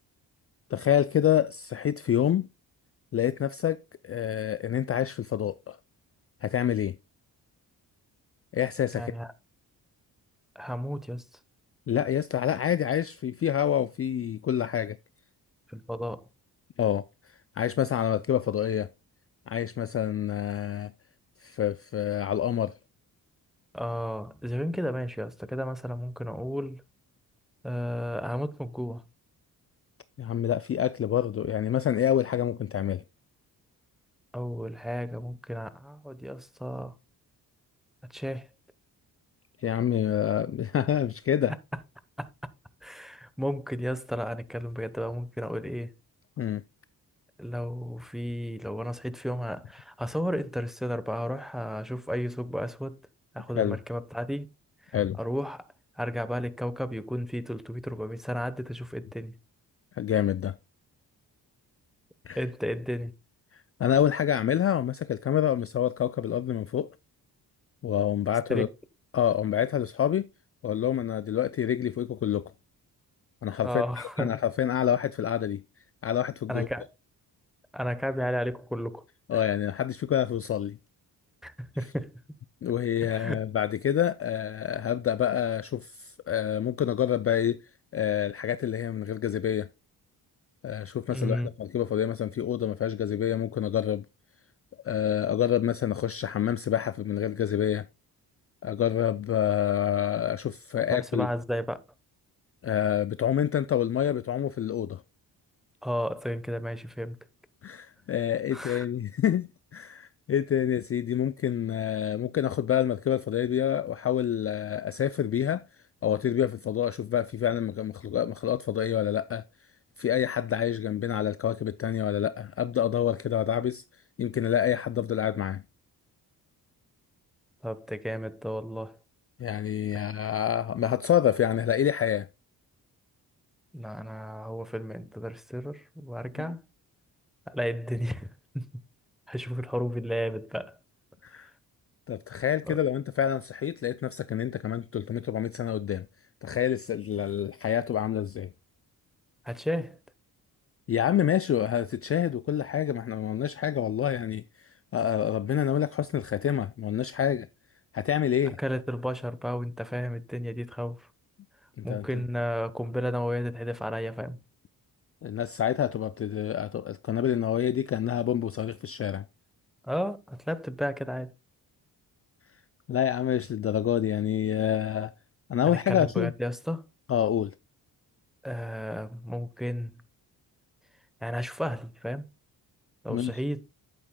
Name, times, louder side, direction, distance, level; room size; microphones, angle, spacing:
voice 1, 0.7-2.5 3.1-3.8 4.0-5.8 6.4-6.9 8.5-9.1 11.9-15.0 16.8-18.9 19.5-20.9 21.4-22.7 30.2-33.0 39.6-41.5 46.4-46.6 53.6-53.8 54.9-55.2 59.9-60.5 62.3-62.4 63.5-66.9 67.8-68.7 69.1-70.3 70.6-72.5 73.4-75.6 76.0-76.7 79.3-80.8 82.6-87.6 87.9-89.7 90.6-94.0 94.8-97.9 98.6-101.3 102.6-105.0 107.6-115.6 116.0-119.4 120.0-123.8 124.2-125.6 129.4-132.3 141.2-141.5 142.1-146.1 146.4-148.5 150.9-157.5 157.9-158.6 161.8-162.1 165.2-169.2 172.9-175.1 175.5-176.3 177.1-177.5 183.1-183.3, left 10 dB, 35° left, 0.4 m, -27 dB
voice 2, 8.9-9.3 10.5-11.3 15.7-16.3 23.7-26.8 27.6-29.0 34.3-37.0 38.1-38.5 42.2-42.3 42.8-45.9 47.4-53.0 53.3-54.5 54.8-55.7 55.9-59.4 62.3-63.1 68.5-68.7 73.6-74.4 76.5-76.8 77.7-79.0 79.3-79.4 81.4-82.1 83.0-83.4 91.1-91.5 100.8-101.8 105.8-107.2 108.5-108.9 127.6-129.0 133.7-136.7 137.5-138.7 139.3-140.8 141.3-141.5 142.6-142.8 149.4-150.0 158.4-161.1 161.8-164.4 169.8-171.3 175.7-176.8 178.4-180.0 181.2-182.2 183.0-183.6, equal, ahead, 1.0 m, -33 dB
11.0 x 8.6 x 2.3 m
cardioid pair, 70°, 41 cm